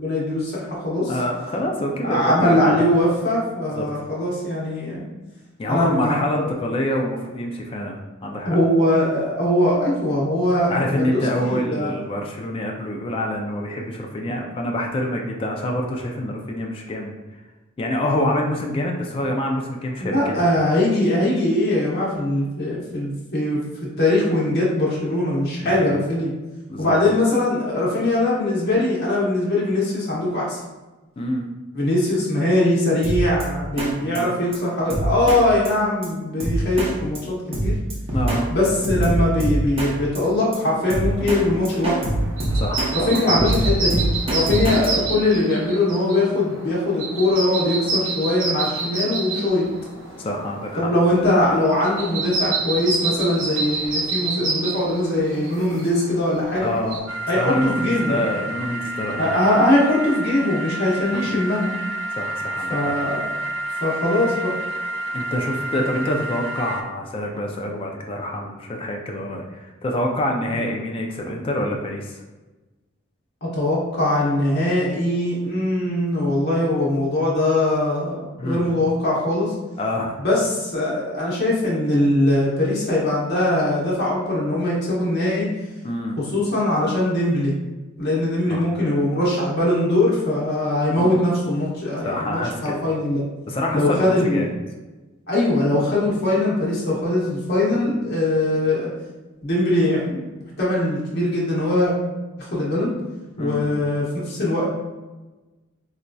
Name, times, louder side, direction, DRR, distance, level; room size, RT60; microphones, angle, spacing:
voice 1, 0.0-1.2 2.0-5.1 5.7-6.5 8.4-11.9 20.0-23.6 24.0-26.3 26.8-30.6 31.7-37.3 37.6-37.7 38.5-42.0 42.9-44.0 44.3-49.6 50.8-56.7 57.3-58.2 59.2-61.7 62.7-63.3 63.8-64.5 70.5-70.6 73.4-79.5 80.2-85.5 86.3-87.5 88.0-93.2 93.7-94.5 95.3-98.9 99.4-100.3 100.6-101.9 102.4-102.9 103.4-104.7, left 1 dB, 55° left, -5 dB, 0.8 m, -21 dB
voice 2, 1.1-2.9 3.8-3.9 5.6-8.6 10.7-17.1 17.8-20.4 25.6-26.0 26.7-26.9 31.2-31.4 34.0-34.3 38.1-38.5 42.5-43.5 50.2-50.9 56.6-57.1 57.3-59.3 61.1-61.2 62.2-62.9 65.1-72.2 78.4-78.7 79.8-80.2 85.8-86.2 88.5-88.6 90.9-91.2 92.0-92.8 93.5-94.5 103.4-103.8, left 1 dB, 25° left, 1 dB, 0.3 m, -26 dB
Drum kit, 33.0-33.4 33.8-33.9 34.1-34.2 34.5-34.6 34.9-35.4 35.6-35.7 36.0-36.1 36.4-36.9 37.1-37.2 37.5-38.4 38.6-39.9 40.1-40.2 40.5-40.6 40.9-41.4 41.6-42.9 43.1-44.9, right 1 dB, 30° right, 0.6 m, -23 dB
sound 1, 41.1-57.0, right 3 dB, 70° right, 0.8 m, -29 dB
sound 2, 57.1-66.8, right 1 dB, 90° right, 0.4 m, -29 dB
4.2 x 2.5 x 2.2 m, 1.2 s
head